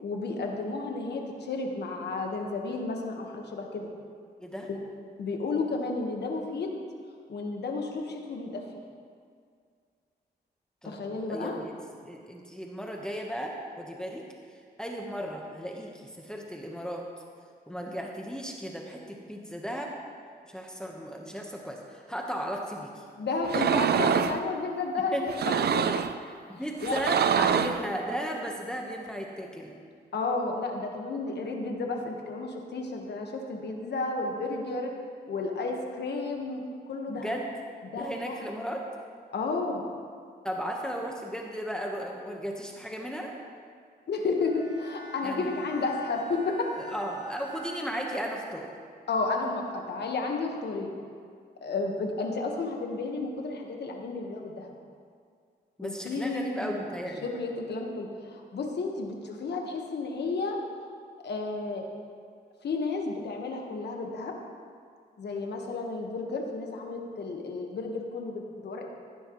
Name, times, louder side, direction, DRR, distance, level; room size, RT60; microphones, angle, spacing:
voice 1, 0.0-3.9 4.7-4.8 5.2-6.8 7.3-8.6 10.8-11.5 23.2-26.0 26.8-27.0 30.1-34.9 35.3-37.3 37.9-38.4 39.3-39.8 44.1-46.8 49.1-50.9 51.6-54.7 55.8-56.8 57.2-60.6 61.2-61.8 62.6-64.3 65.2-68.9, left 3 dB, 75° left, 2 dB, 1.4 m, -32 dB
voice 2, 10.8-11.7 12.0-14.2 14.8-17.1 17.7-19.9 20.5-23.0 23.5-23.6 25.1-25.2 26.5-29.7 37.1-37.5 37.9-38.8 40.4-43.3 45.2-45.5 46.8-48.7 55.8-57.3, equal, 5° left, 0 dB, 1.2 m, -35 dB
sound 1, 23.4-24.4 25.3-26.2 26.8-27.8, right 8 dB, 70° right, 0.5 m, -25 dB
Bowed string instrument, 44.4-48.9, equal, 25° right, 3.0 m, -46 dB
15.5 x 11.0 x 3.1 m, 2.2 s
cardioid pair, 90°, 17 cm